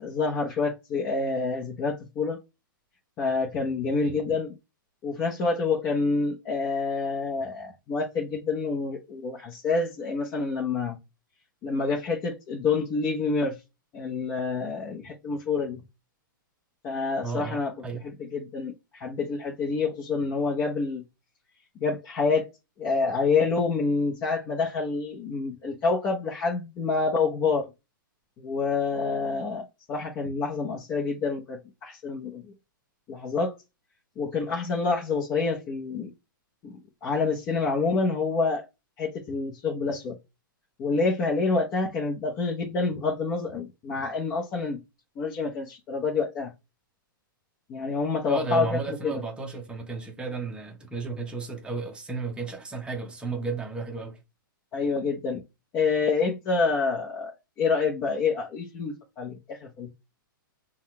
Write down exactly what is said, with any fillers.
ظهر شوية آآ ذكريات طفولة، فكان جميل جدًا، وفي نفس الوقت هو كان آآ مؤثر جدًا و وحساس، زي مثلًا لمّا لمّا جه في حتة don't leave me Murphy ال الحتة المشهورة دي. فالصراحة أنا آه، كنت أيوه. باحب جدًا حبيت الحتة دي، خصوصًا إن هو جاب ال جاب حياة آآ عياله من ساعة ما دخل م الكوكب لحد ما بقوا كبار، والصراحة كان لحظة مؤثرة جدًا، وكانت من أحسن اللحظات، وكان أحسن لحظة بصرية في عالم السينما عمومًا هو حتة الثقب الأسود، واللي هي فعليًا وقتها كانت دقيقة جدًا بغض النظر مع إن أصلًا التكنولوجيا ما كانتش للدرجة دي وقتها. يعني هم آه، ده هي توقعوا معمولة شكله كده. ألفين وأربعتاشر فما كانش فعلًا التكنولوجيا ما كانتش وصلت أوي، أو السينما ما كانتش أحسن حاجة، بس هم بجد عملوها حلو أوي. أيوه جدًا. آآ أنت إيه رأيك بقى إيه أ إيه الفيلم اللي اتفرجت عليه، آخر فيلم؟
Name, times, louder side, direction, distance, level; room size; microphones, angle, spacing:
voice 1, 0.0-2.4 3.2-4.5 5.0-11.0 11.6-13.6 13.9-15.8 16.8-17.7 18.0-21.0 21.8-22.5 22.8-27.7 28.4-32.5 33.1-33.5 34.2-36.1 36.6-38.6 39.0-40.2 40.8-44.8 45.2-46.5 47.7-49.2 54.7-55.4 55.7-59.9, left 4 dB, 30° left, 1.0 m, -27 dB
voice 2, 17.2-18.1 48.3-54.2, right 4 dB, 10° right, 0.8 m, -33 dB
5.5 x 2.4 x 3.2 m
hypercardioid pair, 125°, 11 cm